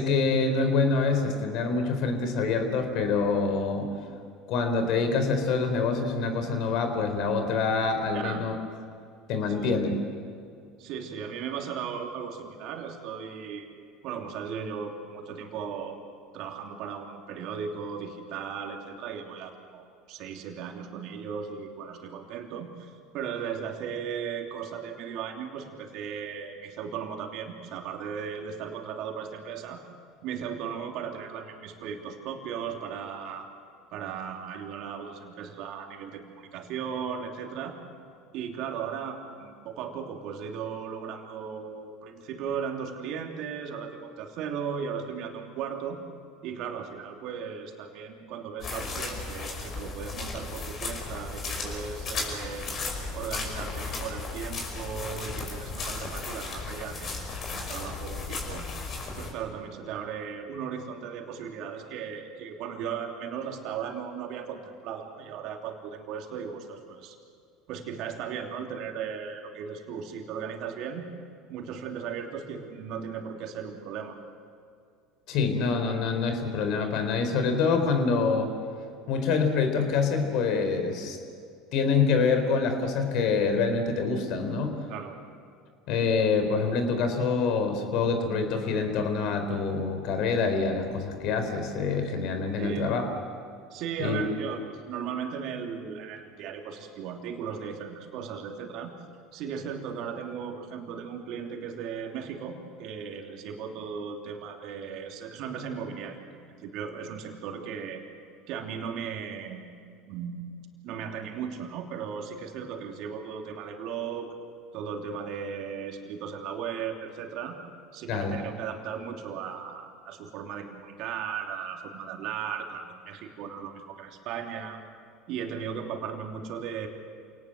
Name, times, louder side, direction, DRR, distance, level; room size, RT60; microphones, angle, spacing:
voice 1, 0.0-3.9 4.5-8.5 9.3-10.0 75.3-78.5 79.1-81.2 81.7-84.7 85.9-93.1 94.0-94.2 118.1-118.4, left 4 dB, 60° left, 7 dB, 3.8 m, -26 dB
voice 2, 8.1-8.4 9.5-9.7 10.8-13.7 14.0-16.0 16.3-29.8 30.2-33.5 33.9-37.8 38.3-46.0 46.4-52.7 53.1-58.7 59.2-67.2 67.7-71.1 71.5-74.2 84.9-85.2 92.6-92.9 93.7-98.9 99.3-108.0 108.5-109.6 110.1-110.5 110.8-114.3 114.7-117.6 117.9-124.8 125.3-126.9, right 7 dB, 60° right, 3 dB, 3.1 m, -36 dB
sound 1, 48.6-59.3, left 3 dB, 45° left, 5.5 m, -35 dB
27.5 x 18.5 x 7.8 m, 2.3 s
hypercardioid pair, 80°, 0 cm